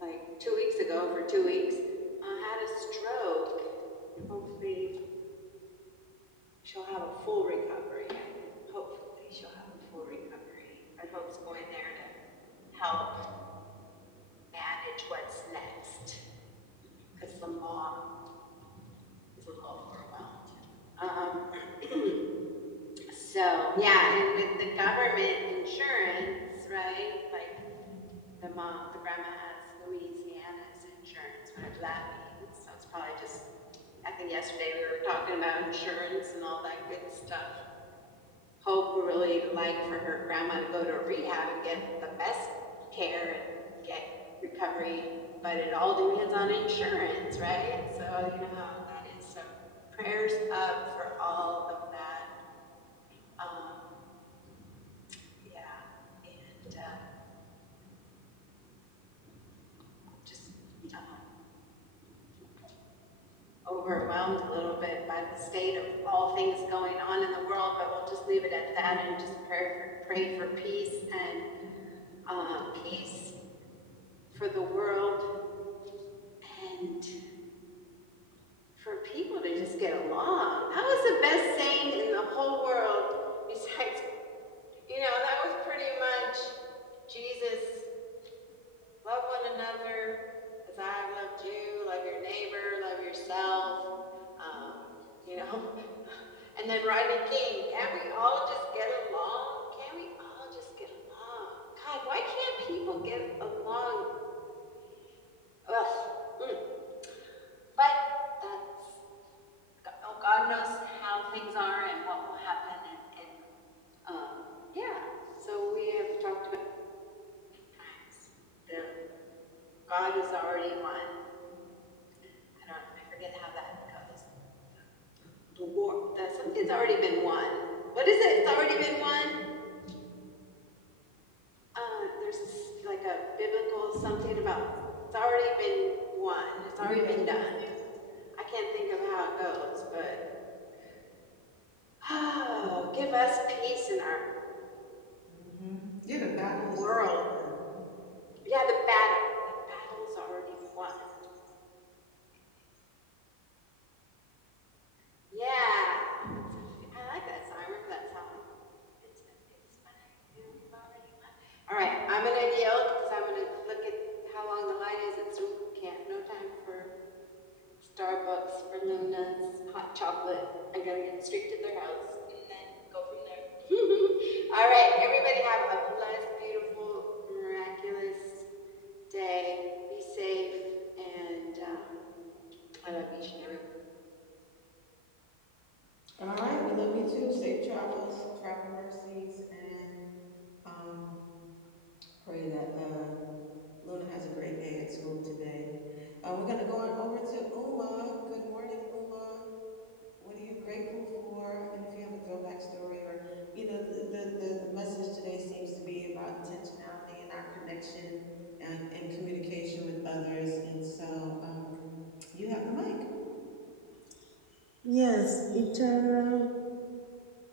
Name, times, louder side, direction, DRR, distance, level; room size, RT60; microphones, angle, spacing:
voice 1, 0.0-1.8 2.2-3.7 4.2-4.9 6.6-8.3 8.7-9.0 9.3-12.1 12.6-13.6 14.5-16.2 17.1-18.0 19.4-20.7 21.0-22.2 23.1-28.1 28.4-30.7 31.0-32.0 32.7-33.4 34.0-37.6 38.6-41.9 42.2-42.5 42.9-43.4 43.8-44.0 44.4-45.1 45.4-49.5 49.9-52.3 53.4-53.8 54.6-54.9 55.4-55.8 56.1-57.0 57.8-57.9 60.3-61.2 62.6-62.7 63.6-73.3 74.3-75.4 76.4-77.2 78.8-83.0 83.5-83.9 84.9-86.5 87.1-87.6 89.0-90.2 90.8-94.0 94.4-94.8 95.3-104.0 105.6-106.1 106.4-106.6 107.1-107.5 107.7-107.9 108.4-108.6 110.0-113.3 114.0-114.4 114.7-115.0 115.4-116.6 117.8-118.0 118.7-118.9 119.9-121.0 122.2-122.3 122.6-124.1 125.6-127.6 127.9-129.4 129.8-130.0 131.7-134.6 135.1-137.7 138.5-140.2 140.8-141.0 142.0-144.2 146.8-147.2 148.4-149.3 149.7-151.0 155.3-156.6 156.9-158.4 160.0-160.1 160.3-163.9 164.3-165.5 165.8-166.9 168.0-170.4 170.7-172.0 172.3-178.1 179.1-179.6 179.9-180.6 181.0-182.0 182.8-183.7, left 2 dB, 5° right, 0 dB, 0.8 m, -32 dB
voice 2, 136.8-137.2 145.3-147.5 186.1-190.0 190.6-191.1 192.2-193.1 193.8-199.4 200.2-208.2 208.6-211.7 212.3-212.9, left 1 dB, 70° left, -3 dB, 2.8 m, -37 dB
voice 3, 214.8-216.5, right 5 dB, 75° right, 1 dB, 0.3 m, -27 dB
20.5 x 9.0 x 2.2 m, 2.6 s
omnidirectional pair, 1.6 m